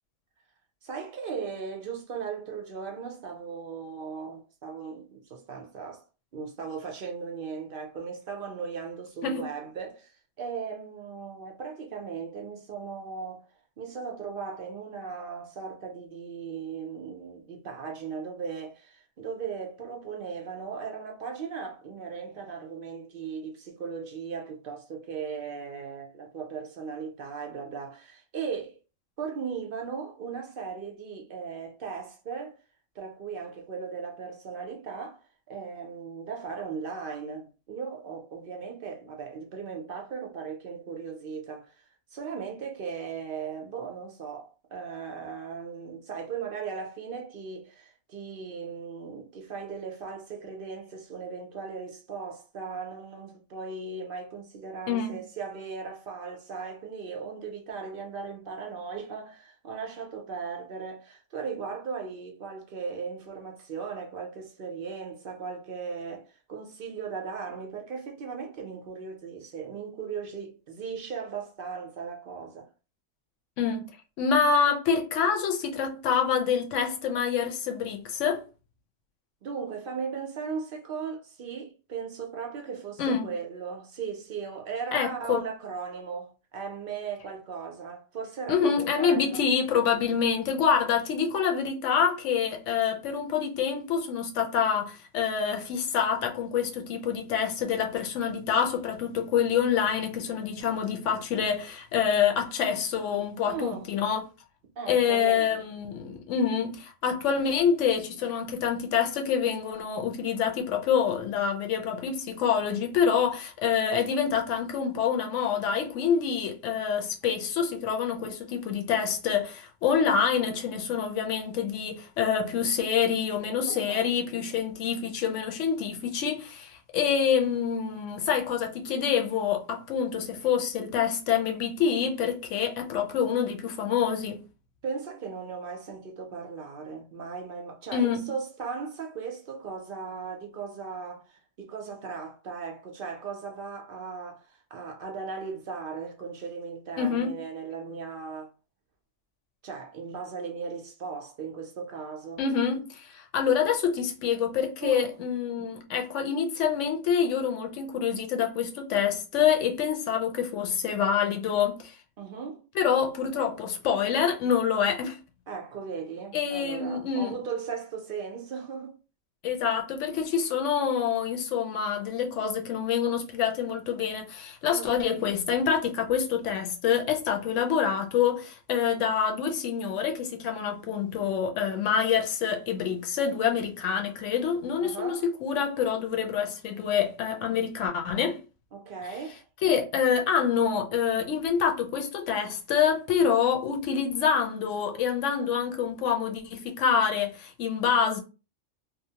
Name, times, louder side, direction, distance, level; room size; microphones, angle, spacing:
voice 1, 0.8-6.0 6.3-13.4 13.8-28.8 29.2-32.6 33.0-35.2 35.5-41.8 42.1-72.7 79.4-89.4 103.4-103.9 104.8-105.6 123.7-124.2 134.8-148.5 149.6-152.4 154.8-155.2 162.2-162.6 165.5-169.0 174.7-175.0 184.8-185.2 188.7-189.4, right 5 dB, 60° right, 0.6 m, -37 dB
voice 2, 54.9-55.2 73.6-73.9 74.2-78.5 83.0-83.3 84.9-85.4 88.5-104.2 104.9-134.4 137.9-138.3 147.0-147.4 152.4-162.0 162.7-165.2 166.3-167.3 169.4-185.1 185.4-188.4 189.6-198.2, left 7 dB, 70° left, 0.9 m, -26 dB
2.7 x 2.0 x 2.7 m
omnidirectional pair, 1.3 m